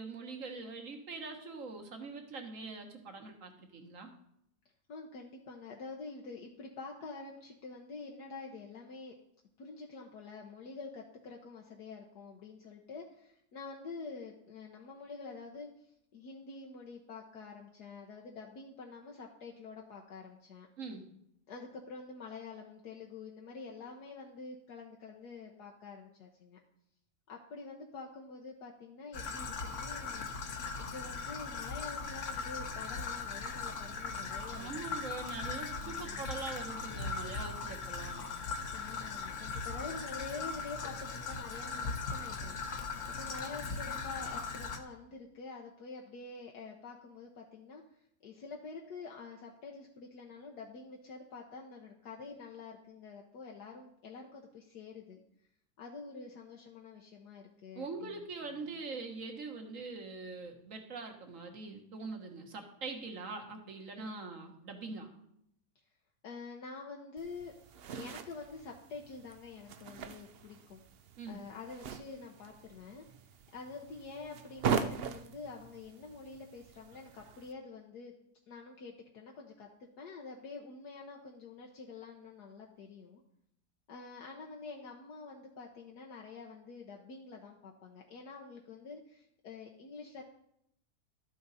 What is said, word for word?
மொழிகள் இப்ப ஏதாச்சும் சமீபத்தில அந்த மாரி ஏதாச்சும் படங்கள் பார்த்துருக்கீங்களா? ஆ கண்டிப்பாங்க. அதாவது இது இப்டி பார்க்க ஆரம்பிச்சுட்டு வந்து என்னடா இது எல்லாமே புரிஞ்சுக்கலாம் போல, மொழிகள் கத்துக்கிறக்கும் வசதியா இருக்கும் அப்டின்னு சொல்ட்டு, நான் வந்து அ நம்ம மொழிகள் அதாவது ஹிந்தி மொழி பார்க்க ஆரம்பிச்சேன். அதாவது டப்பிங் பண்ணாம சப்டைட்டிலோட பார்க்க ஆரம்பிச்சேன். ம். அதுக்கப்புறம் வந்து மலையாளம், தெலுங்கு இந்த மாரி எல்லாமே வந்து கலந்து கலந்து பார்க்க ஆரம்பிச்சாச்சுங்க. அப்படி வந்து பார்க்கும்போது பார்த்தீங்கன்னா, எப்படி இருக்குன்னா, இப்போ வந்து மலையாளம்லாம் வந்து படம்லாம் நல்ல நல்ல படங்கள் நெறைய ஆமாங்க. வருது. நெறைய சூப்பர் படம்லாம் வருதுங்க மலையாளத்துல இப்பலாம். ஆமாங்க. கண்டிப்பா. அதாவது இப்ப ஒரே இதுலயே பார்த்துட்டு இருந்தா நெறைய நான் மிஸ் பண்ணிடுறேன். இப்போ மலையாளத்துல தான் அற்புதமா வந்திருக்கு. அத போய் அப்படியே அ பார்க்கும்போது பார்த்தீங்கன்னா, இ சில பேருக்கு அ சப்டைட்டில்ஸ் பிடிக்கலனாலும் டப்பிங் வச்சாவது பார்த்தா அந்த கதை நல்லா இருக்குங்கிறப்போ எல்லாரும் எல்லாருக்கும் அது போய் சேருது. அது ஒரு சந்தோஷமான விஷயமா இருக்கு அப்படின்னு நான் உங்களுக்கு வந்து சொல்லுவேங்க. எது வந்து பெட்டரா இருக்க மாரி தோணுதுங்க? சப்டைட்டிலா? அப்படி இல்லன்னா ம். டப்பிங்கா? அ நான் வந்து எனக்கு வந்து சப்டைட்டில் தாங்க எனக்கு வந்து பிடிக்கும். அ ம். அத வச்சு நான் பார்த்துருவேன். அதாவது ஏன் அப்டின்னா, அது வந்து அவங்க என்ன மொழியில பேசுறாங்களோ, எனக்கு அப்படியே அது வந்து நானும் கேட்டுக்கிட்டேன்னா கொஞ்சம் கத்துப்பேன். அது அப்படியே உண்மையான கொஞ்சம் உணர்ச்சிகள்லாம் இன்னும் நல்லா தெரியும். அ ஆனா வந்து எங்க அம்மா வந்து பார்த்தீங்கன்னா, நெறையா வந்து டப்பிங்ல தான் பார்ப்பாங்க. ஏன்னா, அவங்களுக்கு வந்து அ இங்கிலீஷ்ல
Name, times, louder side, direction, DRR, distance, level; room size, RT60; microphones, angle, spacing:
voice 1, 0.0-4.1 20.8-21.1 34.6-38.2 57.8-65.1 71.2-71.4, right 3 dB, 50° right, 4 dB, 1.7 m, -43 dB
voice 2, 4.9-9.1 9.6-20.7 21.5-26.6 27.3-30.3 30.8-35.0 35.8-36.2 38.7-42.6 43.2-47.8 48.2-55.2 55.8-58.8 64.0-64.2 66.2-67.5 67.9-70.8 71.3-73.0 73.5-78.1 78.5-79.7 80.0-83.2 83.9-90.2, left 4 dB, 75° left, 0 dB, 1.6 m, -47 dB
Traffic noise roadway noise / Trickle dribble, 29.1-44.8, left 4 dB, 50° left, 1.2 m, -39 dB
sound 1, 67.2-77.5, right 7 dB, 75° right, 0.5 m, -41 dB
12.5 x 9.3 x 4.1 m, 0.75 s
omnidirectional pair, 1.8 m